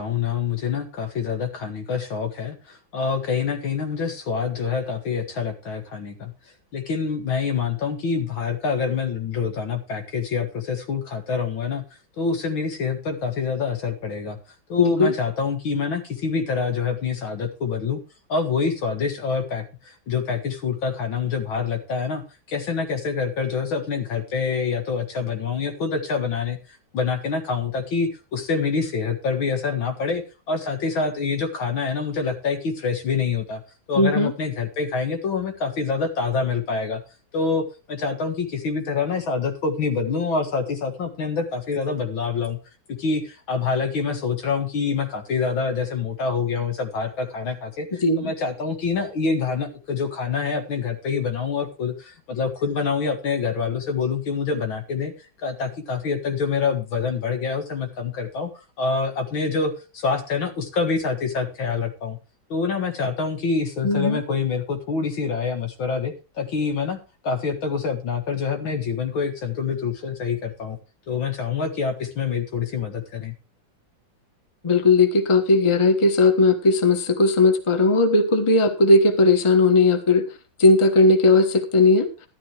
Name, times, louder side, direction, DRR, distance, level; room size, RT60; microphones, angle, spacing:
voice 1, 0.0-6.3 6.7-11.8 12.2-14.4 14.7-18.0 18.3-22.2 22.5-26.6 26.9-33.6 33.9-37.0 37.3-42.6 42.9-55.1 55.4-58.5 58.8-62.2 62.5-70.8 71.1-73.3, left 5 dB, 85° left, 6 dB, 2.5 m, -26 dB
voice 2, 14.8-15.1 34.0-34.3 48.0-48.3 63.8-64.2 74.6-80.2 80.6-82.1, left 3 dB, 20° left, 8 dB, 1.1 m, -17 dB
12.5 x 12.5 x 3.4 m, 0.30 s
omnidirectional pair, 2.1 m